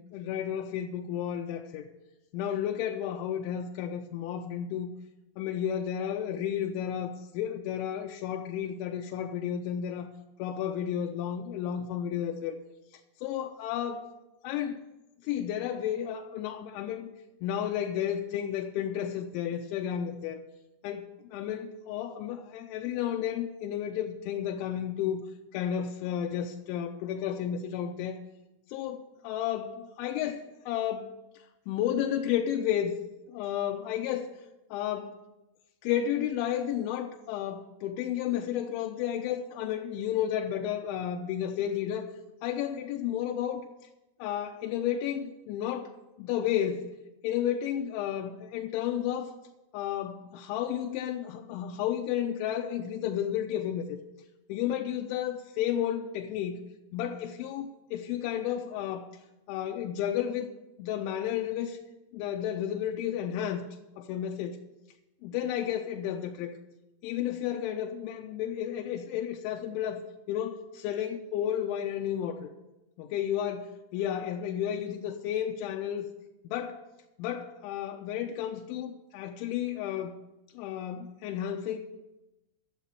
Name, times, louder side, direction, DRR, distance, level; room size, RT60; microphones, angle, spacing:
voice 1, 0.0-1.9 2.3-4.9 5.4-10.1 10.4-12.6 12.9-14.0 14.4-14.9 15.2-17.1 17.4-20.4 20.8-25.2 25.5-28.2 28.7-31.1 31.7-33.0 33.3-34.3 34.7-35.2 35.8-42.1 42.4-43.7 44.2-45.9 46.2-46.9 47.2-49.4 49.7-54.0 54.5-56.6 56.9-59.1 59.5-60.5 60.8-61.8 62.1-64.6 65.2-66.5 67.0-72.5 73.0-76.1 76.4-76.8 77.2-80.2 80.5-81.8, left 10 dB, 80° left, 2 dB, 2.9 m, -32 dB
13.0 x 7.3 x 8.3 m, 0.97 s
omnidirectional pair, 5.6 m